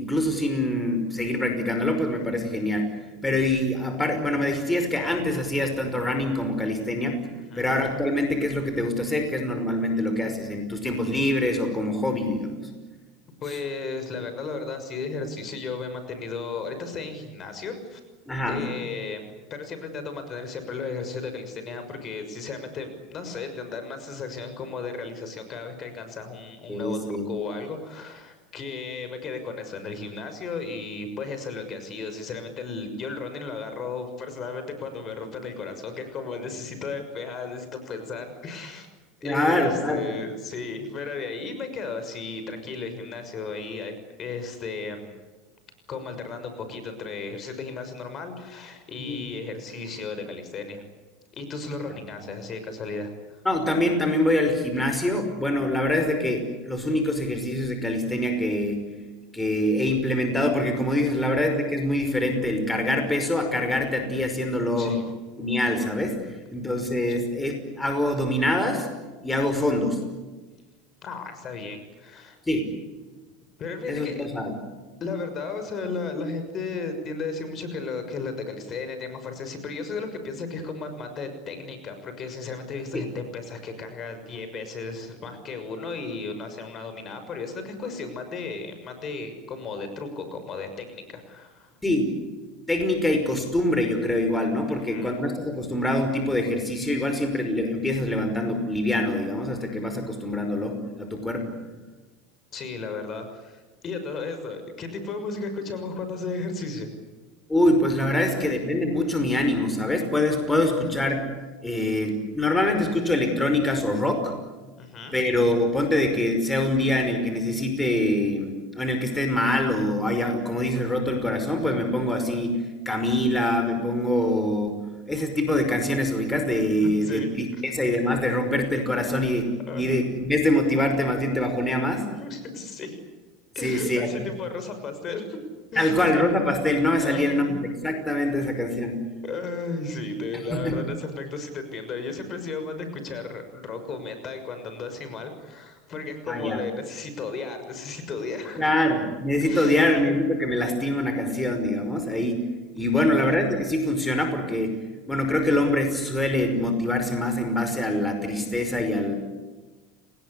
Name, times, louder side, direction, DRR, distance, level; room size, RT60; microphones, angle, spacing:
voice 1, 0.0-7.2 7.6-12.6 18.3-18.7 26.7-27.3 39.2-40.1 49.1-49.2 53.5-58.9 59.3-65.0 65.4-68.9 69.2-70.0 72.5-72.6 73.9-74.5 82.9-83.0 91.8-92.1 92.7-101.5 107.5-111.2 111.6-114.3 115.1-129.5 129.7-132.1 133.6-134.3 135.8-139.0 140.5-140.9 146.3-146.6 148.6-152.4 152.7-154.7 155.1-159.1, left 1 dB, 10° left, 5 dB, 5.5 m, -24 dB
voice 2, 13.4-18.0 18.5-27.0 27.2-38.9 39.2-45.2 45.9-50.8 51.3-53.1 64.8-65.1 67.1-67.2 71.0-72.4 73.6-74.3 75.0-91.7 94.7-95.1 102.5-106.9 110.8-110.9 114.8-115.1 126.8-127.3 129.7-129.9 132.2-132.9 133.5-135.4 135.7-136.0 137.0-137.6 139.2-148.9 149.4-149.8 153.0-153.1, left 4 dB, 35° left, 8 dB, 6.3 m, -34 dB
30.0 x 20.5 x 8.4 m, 1.3 s
supercardioid pair, 120°, 0 cm